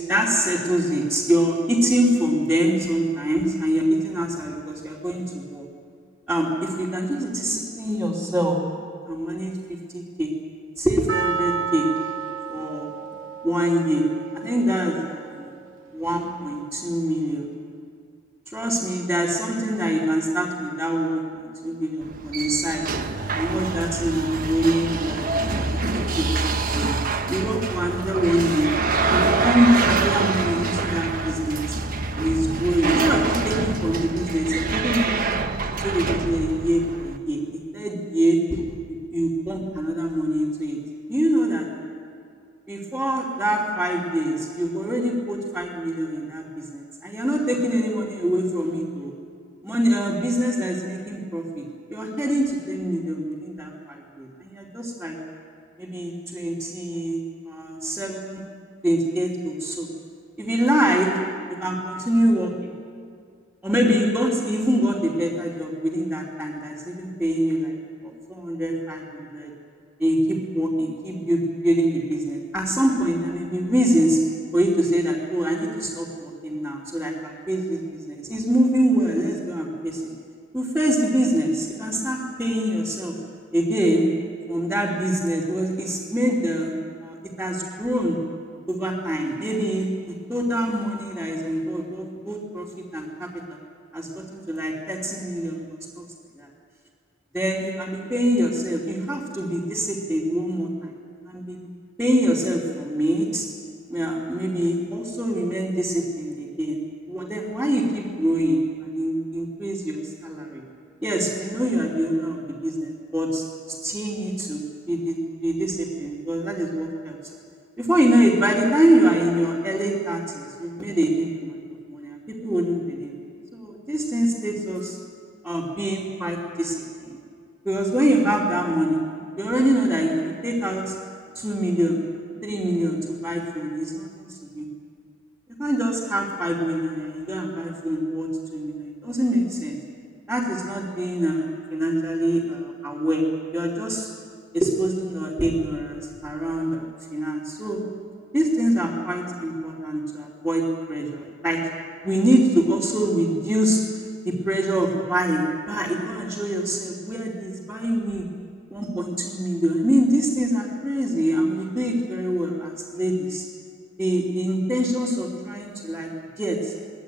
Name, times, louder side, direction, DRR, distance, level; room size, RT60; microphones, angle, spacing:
voice 1, 0.1-5.7 6.3-8.6 9.1-9.5 9.9-10.3 10.8-11.9 12.5-12.9 13.4-14.0 14.3-15.5 15.9-17.5 18.5-22.9 23.3-27.0 27.3-28.7 29.1-31.6 32.1-35.4 35.7-40.8 41.1-41.7 42.7-49.1 49.6-55.2 55.8-57.2 57.5-58.4 58.8-59.9 60.4-61.1 61.6-62.7 63.6-67.8 68.0-69.5 70.0-74.2 74.5-80.1 80.5-83.1 83.5-84.1 84.5-86.7 87.0-88.2 88.7-92.7 92.9-93.3 93.9-95.7 96.0-96.1 96.3-96.5 97.3-100.9 101.3-101.6 102.0-103.5 103.9-106.8 107.1-110.6 111.0-114.6 114.9-117.2 117.8-121.6 121.9-123.1 123.5-125.0 125.4-127.2 127.6-129.0 129.4-130.9 131.3-132.0 132.4-134.7 135.6-139.8 140.3-143.3 143.5-144.1 144.5-147.8 148.3-151.6 152.0-153.8 154.2-158.3 158.7-163.4 164.0-166.1 166.4-166.7, right 1 dB, 5° right, -7 dB, 3.0 m, -24 dB
Percussion, 11.1-16.0, right 6 dB, 85° right, 2.2 m, -31 dB
sound 1, 22.0-37.2, right 3 dB, 45° right, 1.2 m, -25 dB
23.0 x 20.5 x 9.2 m, 2.2 s
head